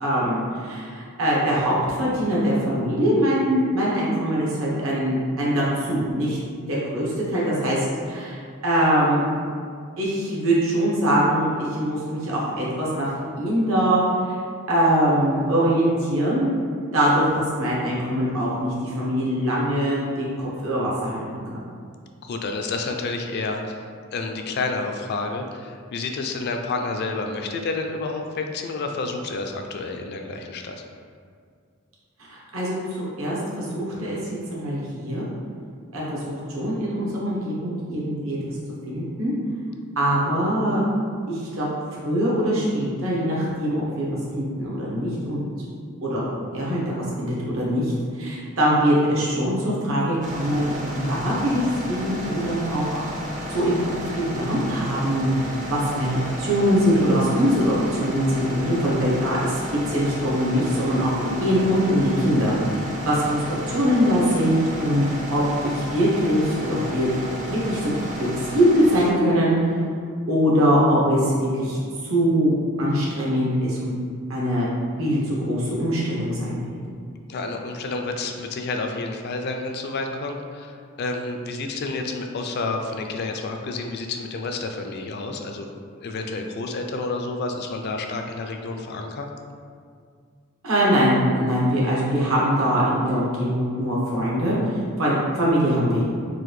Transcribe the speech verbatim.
ähm, äh, der Hauptverdiener der Familie, mein mein Einkommen ist halt ein ein Dazu, nicht der größte Teil. Das heißt, ähm, ich würde schon sagen, ich muss mich auch etwas nach ihm da, ähm, orientieren, dadurch, dass mein Einkommen auch nicht die Familie lange den Kopf über Wasser halten kann. Gut, dann ist das natürlich eher, ähm, die kleinere Frage. Wie sieht es denn dein Partner selber? Möchte der denn überhaupt wegziehen oder versucht er es aktuell in der gleichen Stadt? Also, zuerst versucht er es jetzt einmal hier. Er versucht schon in unserer Umgebung irgendwie etwas zu finden, aber ich glaube, früher oder später, je nachdem, ob wir was finden oder nicht und oder er halt da was findet oder nicht, da wird es schon zur Frage kommen, da will ich irgendwie dann auch so im Kopf geplant haben, was meine Optionen sind oder was unsere Optionen sind. In dem Fall, weil da geht es ja nicht nur um mich, sondern auch um ihn und um die Kinder. Was unsere Optionen da sind und ob ich wirklich oder wir wirklich so flexibel sein können oder ob es wirklich zu anstrengend ist und eine viel zu große Umstellung sein wird. Ja, eine Umstellung wird's mit Sicherheit auf jeden Fall sein, wenn's so weit kommt. Ähm, wie sieht's denn jetzt mit außer von den Kindern jetzt mal abgesehen, wie sieht's denn mit dem Rest der Familie aus? Also, eventuell Großeltern oder so was? Ist man da stark in der Region verankert? Äh, nein, nein, wir also wir haben da in der Umgebung nur Freunde. Weil Familie haben wir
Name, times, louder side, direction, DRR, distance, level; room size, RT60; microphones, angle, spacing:
voice 1, 0.0-6.4 6.7-9.2 10.0-13.1 13.4-14.0 14.3-14.4 14.7-16.5 16.9-21.6 32.3-34.2 34.5-35.3 35.9-38.5 38.9-39.3 40.0-40.8 41.3-45.4 46.0-46.2 46.5-53.0 53.5-62.7 63.0-65.1 65.3-67.1 67.4-67.9 68.2-68.3 68.5-69.6 70.3-73.9 74.3-74.7 75.0-76.6 90.6-94.6 95.0-96.0, equal, 75° right, -6 dB, 1.0 m, -22 dB
voice 2, 22.2-23.9 24.1-30.8 77.3-89.3, left 3 dB, 50° left, 4 dB, 0.3 m, -29 dB
sound 1, 50.2-69.1, equal, 35° right, 0.5 m, -33 dB
3.9 x 2.5 x 3.1 m, 2.1 s
head